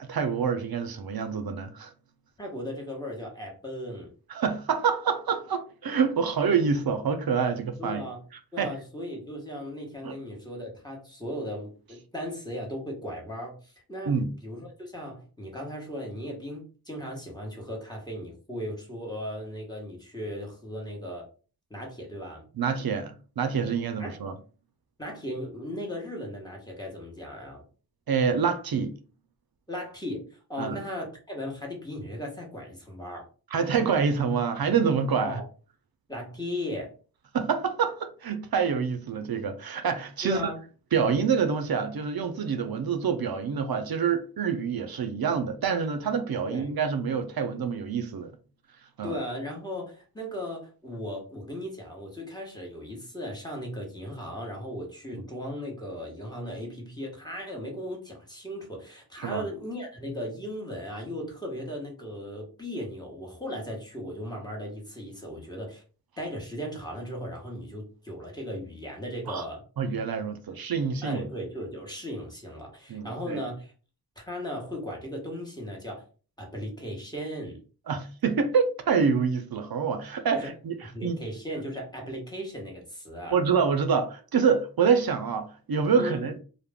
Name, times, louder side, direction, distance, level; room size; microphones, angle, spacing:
voice 1, 0.0-1.9 4.3-8.1 8.6-8.7 10.0-10.1 14.1-14.3 22.6-24.3 28.1-28.9 30.6-30.8 33.5-35.4 37.3-40.5 40.9-48.3 49.0-49.1 55.1-55.3 59.2-59.4 69.3-69.5 69.8-71.2 72.9-73.4 77.9-81.2 83.3-86.4, right 6 dB, 65° right, 0.5 m, -26 dB
voice 2, 2.4-4.1 7.8-8.2 8.5-14.1 14.4-21.3 21.7-22.4 24.0-24.2 25.0-27.6 29.7-33.3 35.2-35.5 36.1-36.9 40.2-40.6 46.4-46.7 49.0-65.8 66.2-69.6 71.0-73.7 74.2-76.0 76.4-77.6 80.3-80.5 80.9-83.4 86.0-86.3, equal, 10° left, 1.0 m, -37 dB
2.2 x 2.0 x 3.4 m
wide cardioid pair, 50°, 38 cm